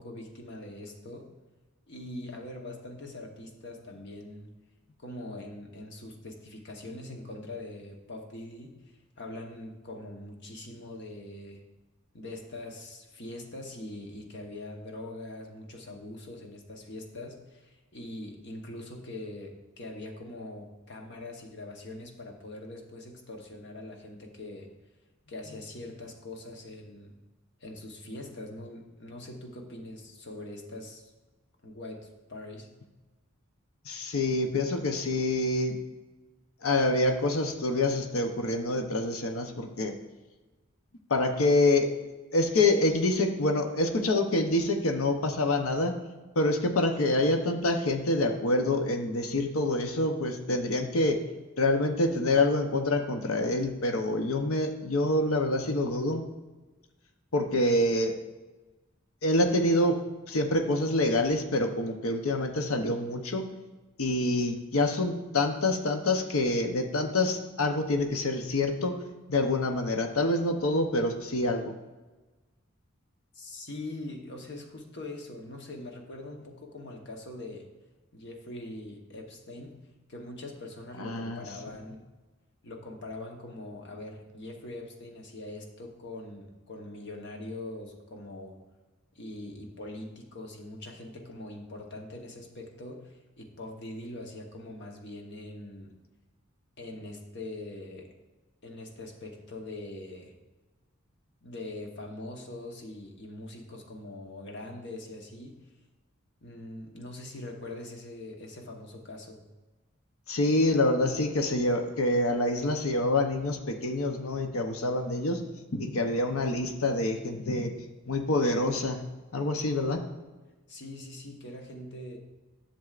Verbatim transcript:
víctima de esto. Y a ver, bastantes artistas también, como en, en sus testificaciones en contra de Puff Diddy, hablan como muchísimo de, de estas fiestas y, y que había drogas, muchos abusos en estas fiestas, y incluso que, que había como cámaras y grabaciones para poder después extorsionar a la gente que, que hacía ciertas cosas en, en sus fiestas. No, no sé tú qué opines sobre estas white parties. Sí, pienso que sí había cosas turbias este, ocurriendo detrás de escenas porque para que es que él dice, bueno, he escuchado que él dice que no pasaba nada, pero es que para que haya tanta gente de acuerdo en decir todo eso, pues tendrían que realmente tener algo en contra contra él, pero yo me, yo la verdad sí lo dudo, porque él ha tenido siempre cosas legales, pero como que últimamente salió mucho. Y ya son tantas, tantas que de tantas algo tiene que ser cierto de alguna manera. Tal vez no todo, pero sí algo. Sí, o sea, es justo eso, no sé, me recuerda un poco como al caso de Jeffrey Epstein, que muchas personas lo Ah, sí. comparaban, lo comparaban como, a ver, Jeffrey Epstein hacía esto con, con millonarios como y, y políticos y mucha gente como importante en ese aspecto, y Puff Diddy lo hacía como más bien en, en este, en este aspecto de de famosos y, y músicos como grandes y así. Mm, no sé si recuerdes ese, ese famoso caso. Sí, la verdad sí que se lle- que a la isla se llevaban niños pequeños, ¿no? Y que abusaban de ellos y que había una lista de gente muy poderosa, algo así, ¿verdad? Sí, sí, sí, que era gente.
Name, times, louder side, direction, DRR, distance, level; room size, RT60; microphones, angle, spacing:
voice 1, 0.0-1.3 1.9-4.5 5.0-11.6 12.1-24.7 25.3-27.2 27.6-31.1 31.6-32.7 73.3-77.7 78.1-79.8 80.1-82.1 82.6-88.6 89.1-95.9 96.8-98.1 98.6-100.3 101.4-105.6 106.4-109.4 120.7-122.2, left 2 dB, 55° left, 2 dB, 1.1 m, -42 dB
voice 2, 33.8-35.8 36.6-39.9 41.1-41.9 42.3-45.9 46.4-51.2 51.6-56.2 57.3-58.2 59.2-63.5 64.0-69.0 69.3-71.7 81.0-81.4 110.3-117.7 118.1-119.0 119.3-120.0, left 2 dB, 80° left, 5 dB, 0.8 m, -26 dB
10.5 x 7.0 x 2.5 m, 1.2 s
head